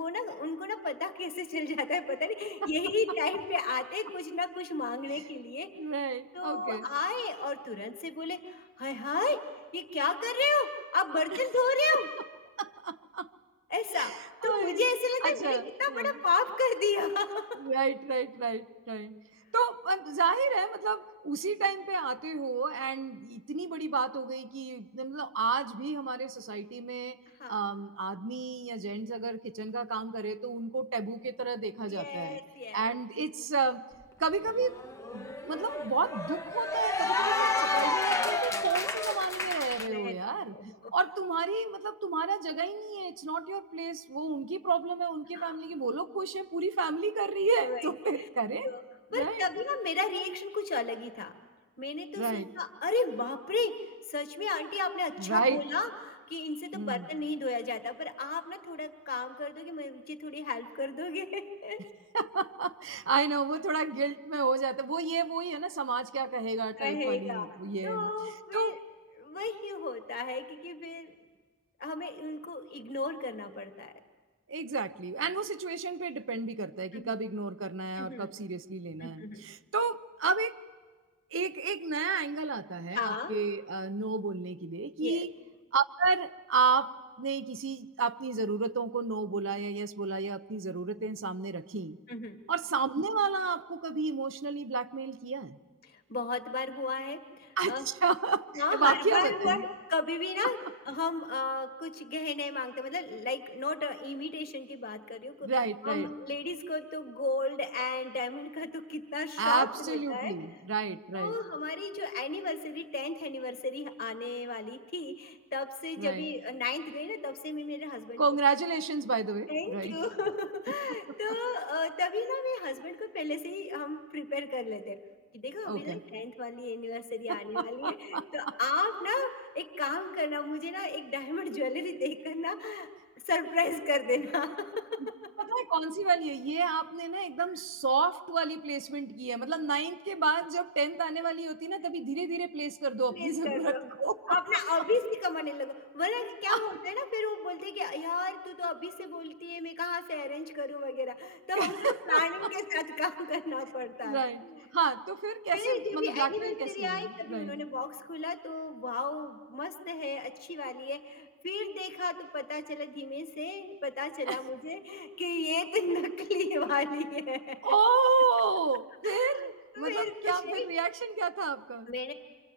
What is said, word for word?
वो ना उनको ना पता कैसे चल जाता है पता नहीं यही टाइम पे आते कुछ ना कुछ माँगने के लिए। राइट, तो वो ओके। आए और तुरंत से बोले, "हाय हाय! ये क्या कर रहे हो? आप बर्तन धो रहे हो?" ऐसा। तो ओए, मुझे ऐसा लगता है अच्छा, मैंने कितना बड़ा हाँ। पाप कर दिया। Right, right, right, right. तो अ, ज़ाहिर है मतलब उसी टाइम पे आते हो एंड इतनी बड़ी बात हो गई कि मतलब आज भी हमारे सोसाइटी में हाँ। अम, आदमी या जेंट्स अगर किचन का काम करे तो उनको टैबू की तरह देखा जाता है यस, यस। एंड इट्स कभी-कभी मतलब बहुत दुःख होता है, कभी-कभी बहुत सरप्राइज़िंग लगता है कि कौन-से ज़माने में रह रहे हो रह यार? और तुम्हारी मतलब तुम्हारा जगह ही नहीं है, इट्स नॉट योर प्लेस, वो उनकी प्रॉब्लम है, उनकी फैमिली की, वो लोग खुश हैं, पूरी फैमिली कर रही है, तो राइट। फिर करें, तो पर राइट? तभी ना मेरा रिएक्शन कुछ अलग ही था। मैंने तो राइट, सोचा अरे बाप रे! सच में आंटी आपने अच्छा राइट, बोला कि इनसे तो हुँ। बर्तन नहीं धोया जाता, पर आप ना थोड़ा काम कर दोगे, मुझे थोड़ी हेल्प कर दोगे? आई नो वो थोड़ा गिल्ट में हो जाता है, वो ये वही है ना समाज क्या कहेगा टाइप वाली रहेगा। ये। तो तो फिर वही होता है क्योंकि फिर हमें उनको इग्नोर करना पड़ता है। एग्ज़ैक्टली एंड वो सिचुएशन पे डिपेंड भी करता है कि हुँ, हुँ। कब इग्नोर करना है हुँ, और हुँ। कब सीरियसली लेना हुँ, है। हुँ, हुँ। तो अब एक एक एक नया एंगल आता है हाँ, आपके अ, नो बोलने के लिए कि यस। अगर आपने किसी अपनी ज़रूरतों को नो बोला या यस बोला या अपनी ज़रूरतें सामने रखी हुँ, हुँ। और सामने वाला आपको कभी इमोशनली ब्लैकमेल किया है? बहुत बार हुआ है। अ, अच्छा, हाँ, हर वाक़या बार हुआ है। बताइए? कभी भी ना हम अ, कुछ गहने माँगते मतलब लाइक नॉट इमिटेशन की बात कर रही हूँ। क राइट, हम राइट। लेडीज़ को तो गोल्ड एंड डायमंड का तो कितना शौक होता है। एब्सोल्यूटली, राइट, तो राइट, हमारी जो एनिवर्सरी टेंथ एनिवर्सरी आने वाली थी, तब से जब भी राइट। नाइंथ गई ना तब से मैं मेरे हस्बैंड को congratulations by the way, thank you. Right. तो अ, तभी ना मेरे हस्बैंड को पहले से ही हम प्रिपेयर कर लेते हैं कि देखो अभी ओके। ना टेंथ वाली एनिवर्सरी आने वाली है, तो आप ना एक काम करना मुझे ना एक डायमंड ज्वेलरी देकर ना सरप्राइज़ कर देना। पता है कौन-सी वाली है? ये आपने ना एकदम सॉफ्ट वाली प्लेसमेंट की है। मतलब नाइंथ के बाद जब टेंथ आने वाली होती है ना, तभी धीरे-धीरे प्लेस कर दो अपनी प्लीज़ कर दो। ज़रूरत को। आप ना अभी से कमाने लगो, वरना क्या होता है ना फिर वो बोलते हैं कि यार तू तो अभी से बोलती है मैं कहाँ से अरेंज करूँ वगैरह, तो हमको प्लानिंग के साथ काम करना पड़ता है। राइट। हाँ, तो फिर कैसे फिर जब भी मतलब ब्लैकमेल कैसे एनिवर्सरी आई हुआ? तभी उन्होंने राइट। बॉक्स खोला तो वाओ! मस्त है, अच्छी वाली है। फिर देखा तो पता चला धीमे से पता चला मुझे कि ये तो नकली वाली है। ओह! फिर? मतलब फिर क्या कुछ फिर नहीं, रिएक्शन क्या था आपका? मैंने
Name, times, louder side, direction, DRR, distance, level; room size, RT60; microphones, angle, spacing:
voice 1, 0.0-5.7 6.3-9.4 9.7-10.7 10.9-12.1 13.7-14.1 14.4-17.6 27.4-27.6 31.9-32.9 37.2-37.9 39.9-40.1 40.5-40.9 45.3-45.6 47.6-47.8 48.6-48.8 49.1-51.3 51.8-53.7 54.1-61.8 66.8-67.5 67.8-68.7 69.2-71.1 71.8-73.9 76.9-77.2 78.0-78.3 79.0-79.4 82.9-83.4 85.0-85.2 92.1-92.4 96.1-97.8 98.5-99.6 99.9-100.6 100.9-105.5 105.8-110.3 111.1-118.2 119.5-125.0 125.3-132.9 133.3-134.9 143.1-143.9 144.3-154.6 155.5-167.7 169.0-169.5 169.8-170.7 171.9-172.1, left 3 dB, 45° left, 6 dB, 1.9 m, -33 dB
voice 2, 5.7-6.9 11.9-12.0 12.6-13.3 13.9-14.2 14.4-14.8 15.2-16.1 17.6-19.2 19.5-27.2 27.5-32.4 32.7-33.8 34.2-34.8 35.1-40.6 40.9-48.7 49.1-49.5 52.2-52.5 55.2-55.6 56.7-57.1 62.1-68.1 68.5-68.8 74.5-80.6 81.3-85.3 85.7-86.9 87.2-92.0 92.5-95.6 97.6-99.7 100.6-100.7 105.4-106.1 109.4-111.3 116.0-116.3 118.2-120.0 121.3-121.4 125.6-126.0 127.3-128.5 135.0-135.1 135.4-144.4 146.5-146.6 151.6-152.5 154.0-154.4 154.7-157.6 164.3-164.4 167.6-171.9, right 4 dB, 70° right, 12 dB, 0.9 m, -31 dB
Cheering / Applause, 34.0-34.1 34.4-39.9, left 3 dB, 15° left, 0.7 m, -31 dB
26.5 x 26.5 x 8.1 m, 1.4 s
head